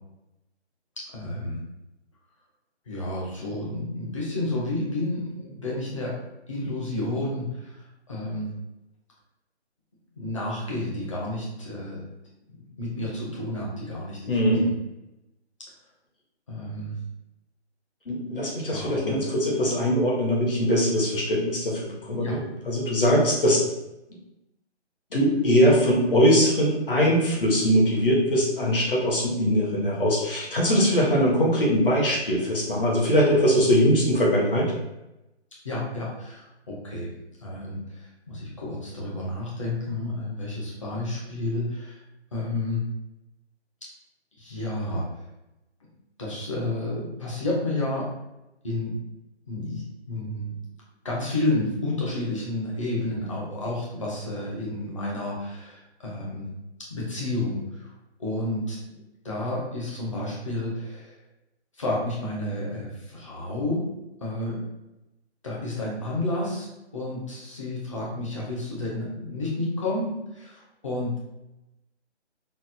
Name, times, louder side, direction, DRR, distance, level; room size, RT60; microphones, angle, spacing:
voice 1, 1.1-1.6 2.9-6.1 6.5-8.6 10.2-12.0 12.8-14.7 16.5-17.0 18.6-19.2 22.2-22.4 35.6-42.0 42.3-42.8 44.4-45.2 46.2-48.1 48.6-49.0 49.5-50.6 51.0-56.5 56.9-57.9 58.2-58.8 59.2-61.2 61.8-63.9 64.2-64.6 65.4-71.2, left 2 dB, 30° left, -5 dB, 0.7 m, -31 dB
voice 2, 14.3-14.6 18.1-23.6 25.1-34.7, equal, 50° left, -3 dB, 1.1 m, -21 dB
3.9 x 2.2 x 2.6 m, 0.94 s
figure-of-eight pair, 165°, 34 cm